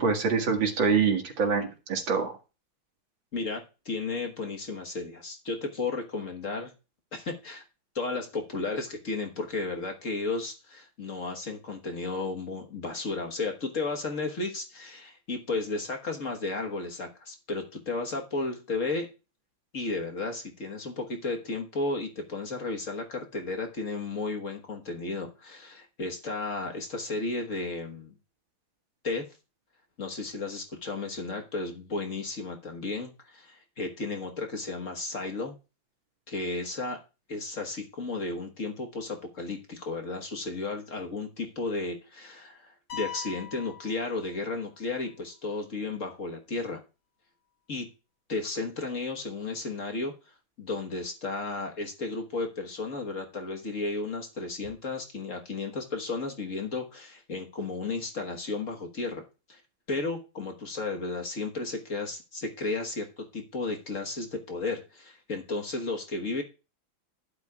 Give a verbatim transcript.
pues series has visto ahí y qué tal han estado? Mira, tiene buenísimas series. Yo te puedo recomendar todas las populares que tienen, porque de verdad que ellos no hacen contenido mu- basura. O sea, tú te vas a Netflix y pues le sacas más de algo, le sacas, pero tú te vas a Apple T V y de verdad, si tienes un poquito de tiempo y te pones a revisar la cartelera, tiene muy buen contenido. Esta, esta serie de mm, Ted, no sé si la has escuchado mencionar, pero es buenísima también. Eh, tienen otra que se llama Silo, que esa es así como de un tiempo posapocalíptico, ¿verdad? Sucedió al- algún tipo de, de accidente nuclear o de guerra nuclear y pues todos viven bajo la tierra. Y te centran ellos en un escenario donde está este grupo de personas, ¿verdad? Tal vez diría yo unas trescientas quin- a quinientas personas viviendo en como una instalación bajo tierra. Pero, como tú sabes, ¿verdad? Siempre se crea, se crea cierto tipo de clases de poder. Entonces, los que viven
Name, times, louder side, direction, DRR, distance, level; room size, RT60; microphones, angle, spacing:
voice 1, 0.0-2.3, right 5 dB, 70° right, 3 dB, 2.6 m, -25 dB
voice 2, 3.3-6.7 7.1-7.6 7.9-19.1 19.7-28.2 29.0-29.3 30.0-35.6 36.3-37.0 37.3-46.8 47.7-47.9 48.3-59.6 59.9-66.4, left 3 dB, 45° left, 4 dB, 1.6 m, -33 dB
sound 1, 42.9-44.8, left 9 dB, 75° left, 2.2 m, -42 dB
11.5 x 11.5 x 2.4 m, 0.30 s
omnidirectional pair, 2.2 m